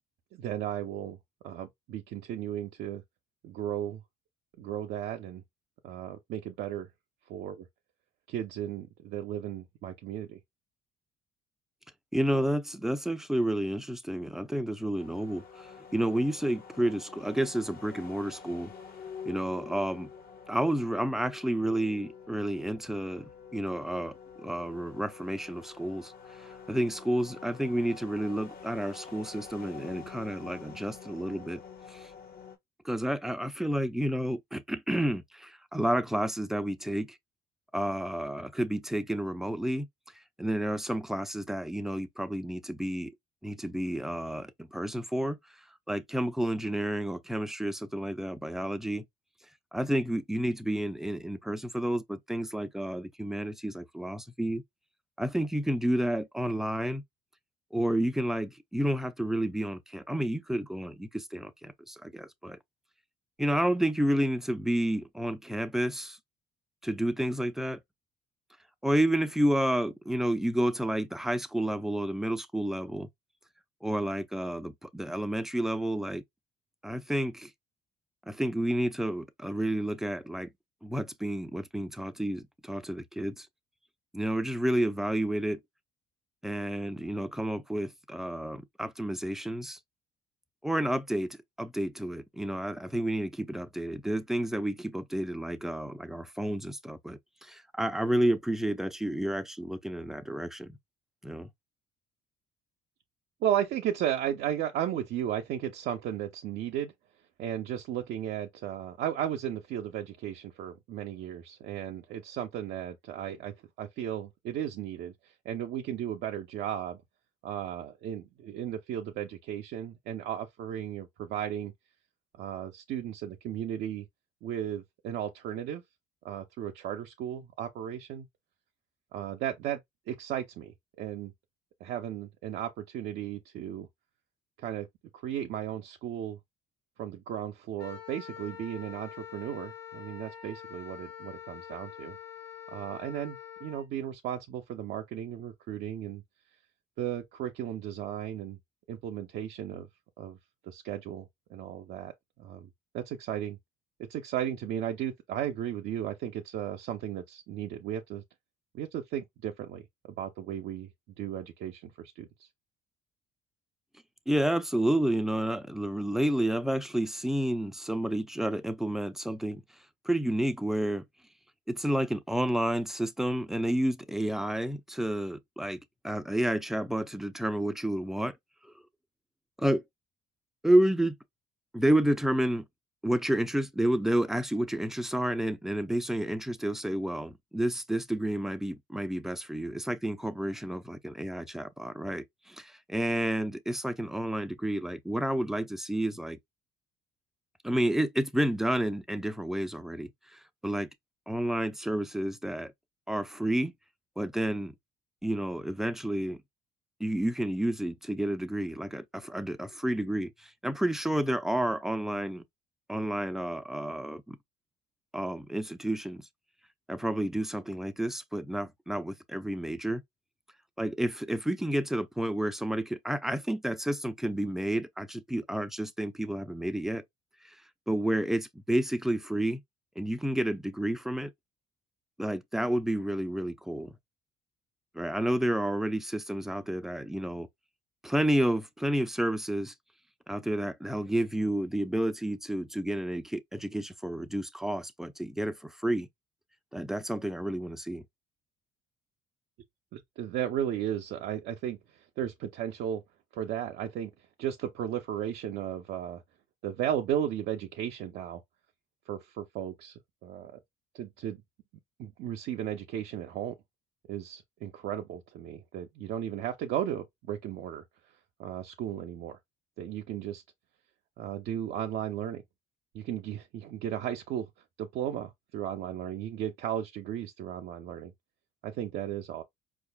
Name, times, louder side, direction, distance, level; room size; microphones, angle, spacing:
voice 1, 0.3-1.2 1.4-3.0 3.4-4.0 4.6-5.4 5.8-6.9 7.3-7.7 8.3-10.4 103.4-106.9 107.4-117.0 117.4-121.7 122.3-124.1 124.4-125.8 126.2-128.3 129.1-129.8 130.1-131.3 131.8-133.9 134.6-134.9 135.1-136.4 137.0-142.2 142.7-146.2 147.0-148.6 148.9-149.9 150.2-150.4 150.6-152.1 152.4-152.7 152.9-153.6 154.0-158.2 158.7-159.9 160.2-160.9 161.2-162.5 249.9-253.0 253.3-254.1 254.4-256.2 256.6-258.4 259.1-260.6 260.9-261.4 262.0-263.6 264.1-267.8 268.4-269.4 269.8-270.4 271.2-272.4 272.9-274.5 274.8-278.1 278.6-279.4, right 10 dB, 75° right, 0.6 m, -35 dB
voice 2, 12.1-18.7 19.2-20.1 20.5-26.1 26.4-31.6 31.9-32.1 32.8-37.2 37.7-39.9 40.4-43.1 43.4-45.4 45.9-49.0 49.7-54.6 55.2-57.0 57.7-62.6 63.4-66.2 66.8-67.8 68.8-73.1 73.8-76.2 76.8-77.5 78.3-80.5 80.8-83.5 84.1-85.6 86.4-89.8 90.6-100.7 101.2-101.5 164.3-169.6 170.1-171.0 171.7-178.3 178.6-178.7 179.6-179.8 180.6-181.2 181.7-182.7 183.0-196.4 197.6-200.9 201.3-202.7 203.1-203.7 204.2-204.7 205.2-206.4 207.0-212.4 212.9-214.4 215.1-216.3 216.9-220.0 220.8-227.0 227.4-227.6 227.9-229.6 230.0-231.3 232.2-234.0 234.9-237.5 238.0-239.7 240.3-246.1 246.7-248.0, right 1 dB, ahead, 0.4 m, -30 dB
sound 1, 15.0-32.6, left 6 dB, 60° left, 1.2 m, -47 dB
Wind instrument woodwind instrument, 137.8-143.8, left 10 dB, 85° left, 1.2 m, -45 dB
4.7 x 2.4 x 2.2 m
cardioid pair, 110°, 17 cm